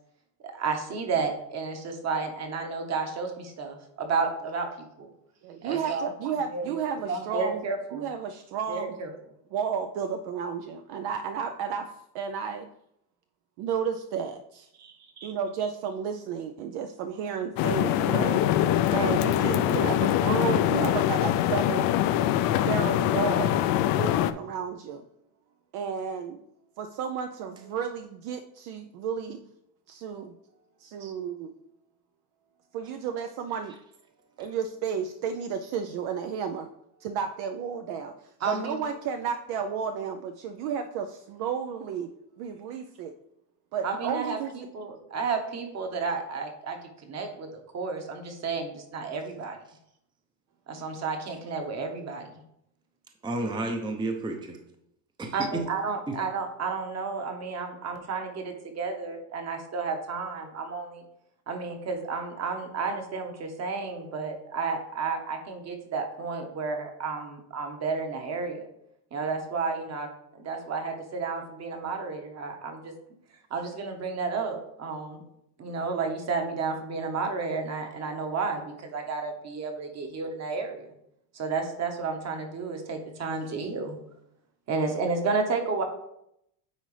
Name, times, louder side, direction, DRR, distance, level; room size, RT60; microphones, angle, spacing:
voice 1, 0.4-5.1 5.6-6.1 6.5-6.7 7.1-8.0 8.7-9.1 14.8-15.3 31.0-31.1 38.4-38.7 43.8-49.6 50.7-52.3 55.3-61.0 61.5-68.7 69.1-70.1 70.4-72.9 73.5-75.2 75.6-80.9 81.3-84.0 84.7-85.8, right 4 dB, 35° right, 4 dB, 1.3 m, -32 dB
voice 2, 5.4-7.6 7.9-9.0 9.5-12.7 13.6-14.7 15.0-21.9 22.7-23.6 24.0-25.0 25.7-26.4 26.8-29.4 29.9-30.3 30.8-31.5 32.7-33.8 34.4-36.7 37.0-42.1 42.4-43.1 43.7-44.7, right 7 dB, 55° right, 6 dB, 0.6 m, -32 dB
sound 1, 17.6-24.3, left 12 dB, 50° left, 0.5 m, -24 dB
voice 3, 53.2-54.6 55.2-55.6 56.1-56.2, right 2 dB, 10° right, 3 dB, 0.7 m, -31 dB
9.3 x 3.9 x 3.3 m, 0.78 s
supercardioid pair, 120°, 45 cm